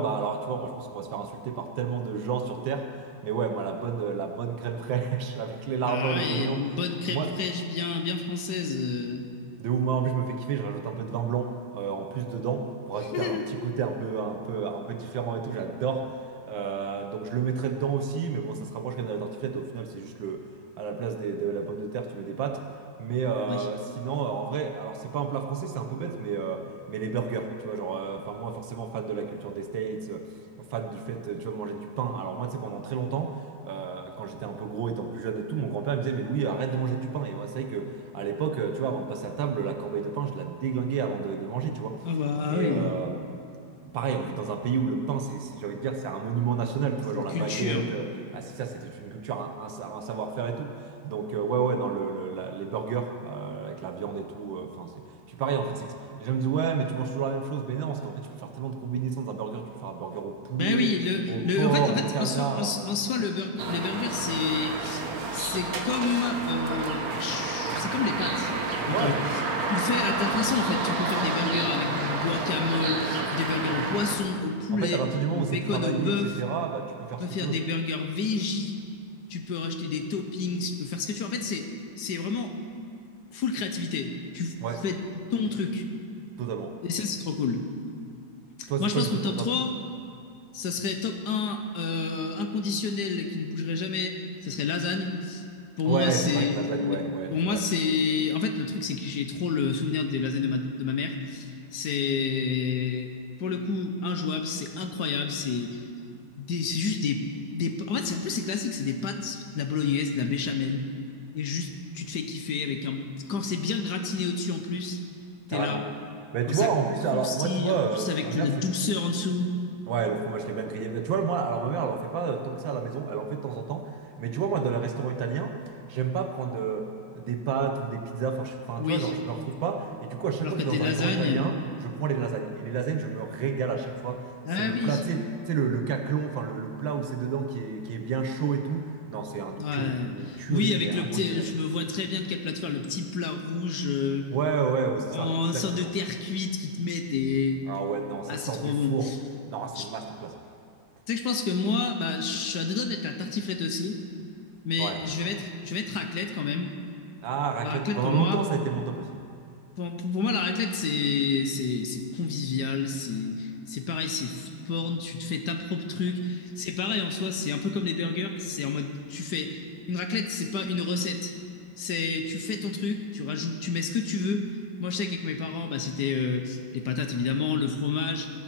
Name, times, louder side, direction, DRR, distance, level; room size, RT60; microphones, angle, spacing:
voice 1, 0.0-2.9 3.2-6.6 7.0-7.3 9.6-16.0 16.5-20.4 20.8-22.6 23.0-30.3 30.6-42.0 42.5-43.1 43.8-60.9 61.3-63.1 68.9-69.2 74.7-77.6 84.6-84.8 86.4-86.7 88.7-89.5 95.8-97.6 115.5-115.9 116.3-118.7 119.9-125.6 125.9-126.9 127.1-131.6 131.8-134.2 134.6-141.5 144.3-145.9 147.7-149.1 149.5-150.3 154.8-155.0 157.2-159.2, right 6 dB, 90° right, 6 dB, 1.6 m, -30 dB
voice 2, 5.9-9.2 13.1-13.5 23.5-23.7 42.0-42.9 47.1-48.0 60.6-65.1 65.3-68.5 68.8-69.1 69.7-75.0 75.3-76.3 77.2-78.8 79.3-81.7 82.0-82.5 83.3-84.5 84.8-85.0 85.3-85.8 86.8-87.6 88.6-89.7 90.5-95.4 95.8-103.1 103.4-105.8 106.4-107.2 107.5-110.8 111.3-115.0 115.5-115.8 116.5-116.7 117.1-119.5 128.8-129.1 130.4-131.5 134.4-135.0 139.6-144.3 145.1-147.6 148.3-149.2 149.7-149.9 151.1-154.0 154.6-156.7 157.6-158.4 159.8-169.6 169.9-171.3 171.8-174.5 174.8-178.3, left 4 dB, 65° left, 6 dB, 1.5 m, -29 dB
sound 1, 63.6-74.2, right 3 dB, 55° right, 1.4 m, -30 dB
20.5 x 8.3 x 4.4 m, 2.4 s
omnidirectional pair, 2.0 m